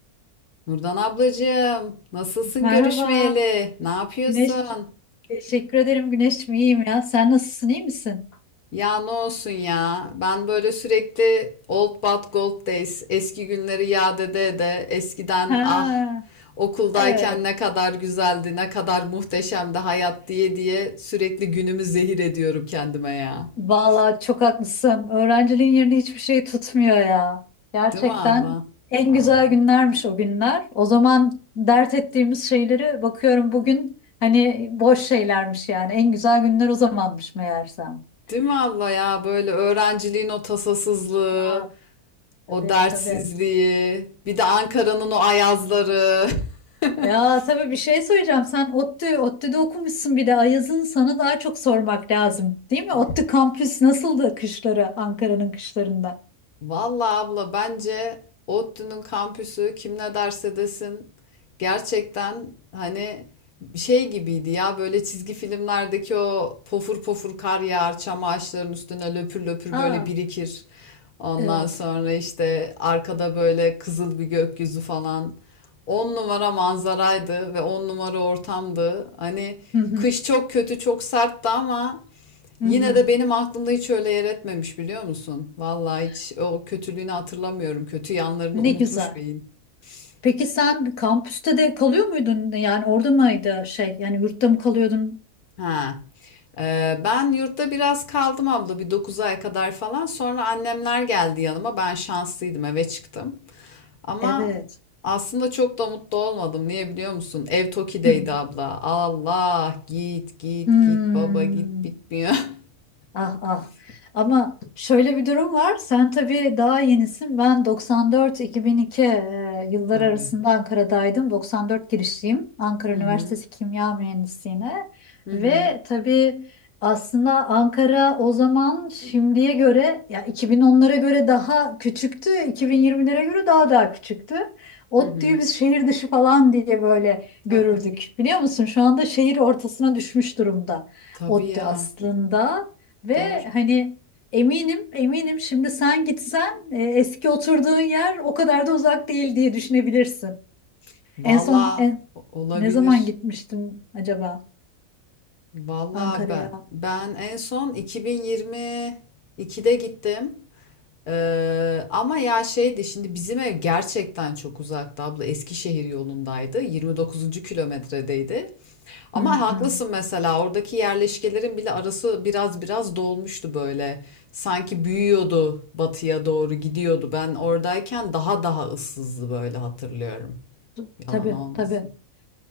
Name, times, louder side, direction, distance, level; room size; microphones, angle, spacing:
voice 1, 0.7-4.9 8.7-15.9 16.6-23.5 27.9-28.6 38.3-41.7 42.5-46.4 46.8-47.2 56.6-58.2 58.5-61.1 61.6-63.2 63.7-75.3 75.9-79.6 80.0-82.0 82.6-89.4 89.9-90.1 95.6-104.5 105.0-112.6 119.9-120.3 122.9-123.4 125.3-125.7 135.0-135.4 137.5-137.6 141.2-141.9 143.2-143.4 151.2-151.8 152.3-153.0 155.5-159.0 159.4-160.4 161.1-168.5 168.9-180.4 181.0-181.7, left 5 dB, 85° left, 1.8 m, -24 dB
voice 2, 2.6-3.3 4.3-4.5 5.3-8.3 15.5-16.2 16.9-17.4 23.6-27.4 27.7-28.5 28.9-33.9 34.2-38.0 41.4-41.7 42.5-43.2 47.0-56.2 69.7-70.1 71.4-71.7 79.7-80.0 82.6-83.1 88.5-89.1 90.2-95.2 104.2-104.6 108.0-108.3 110.7-112.0 113.1-124.9 125.3-126.5 126.8-142.7 143.0-144.0 144.3-150.3 151.2-152.0 152.5-154.4 155.9-156.6 169.1-169.7 180.8-181.9, left 5 dB, 65° left, 1.5 m, -20 dB
6.3 x 4.2 x 5.8 m
omnidirectional pair, 1.6 m